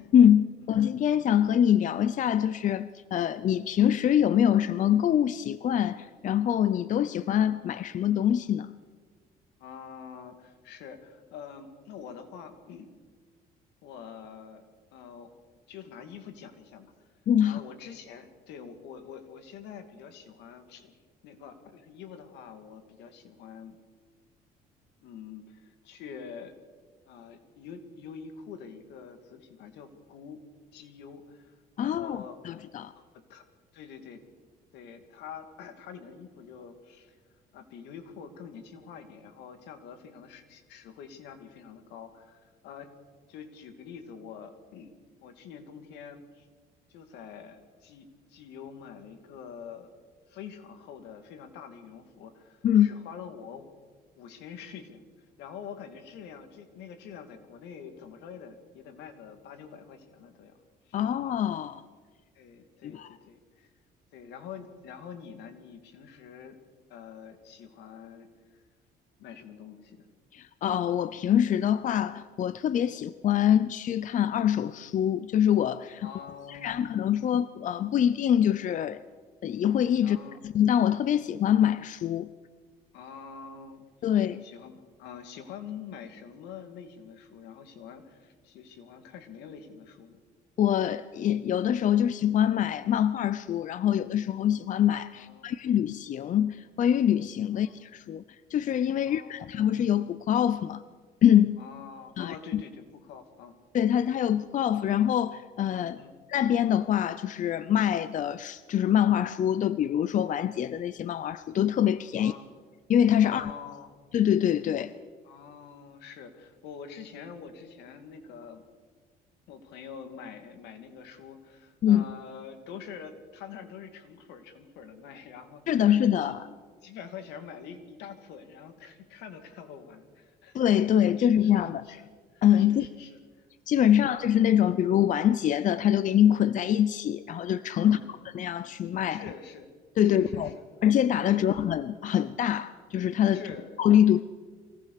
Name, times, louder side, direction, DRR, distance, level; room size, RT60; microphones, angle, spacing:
voice 1, 0.1-8.7 17.3-17.6 31.8-32.9 52.6-52.9 60.9-61.8 62.8-63.2 70.3-76.1 76.5-79.0 79.4-80.2 80.4-82.3 84.0-84.4 90.6-98.2 98.5-100.8 101.2-101.6 102.2-102.6 103.7-106.0 106.3-112.3 112.9-113.5 114.1-114.9 121.8-122.0 125.7-126.4 130.5-132.0 132.4-132.9 133.7-139.2 140.0-140.5 140.8-143.4 143.8-144.2, left 10 dB, 50° left, 15 dB, 0.7 m, -24 dB
voice 2, 9.6-12.9 13.8-14.6 14.9-15.3 15.7-17.1 17.4-23.8 25.0-26.5 27.1-30.4 30.7-32.4 32.9-33.5 33.7-34.2 34.7-37.2 37.5-42.9 43.3-44.9 45.2-46.5 46.9-49.9 50.3-53.7 54.2-60.6 60.9-61.1 62.3-63.7 64.1-66.6 66.9-68.6 69.2-70.1 76.0-76.9 80.0-80.4 82.9-84.1 84.4-90.2 95.1-95.8 97.5-97.8 99.0-99.5 101.6-103.6 105.9-106.2 112.2-112.5 113.2-114.0 115.2-118.6 119.5-125.9 126.2-126.4 126.8-130.6 130.9-131.5 131.8-132.0 132.3-133.5 133.9-134.1 137.8-138.2 139.1-139.7 140.0-140.6 141.3-141.6 143.3-143.8, left 7 dB, 85° left, 8 dB, 2.7 m, -46 dB
24.5 x 18.0 x 6.8 m, 1.5 s
cardioid pair, 110°, 17 cm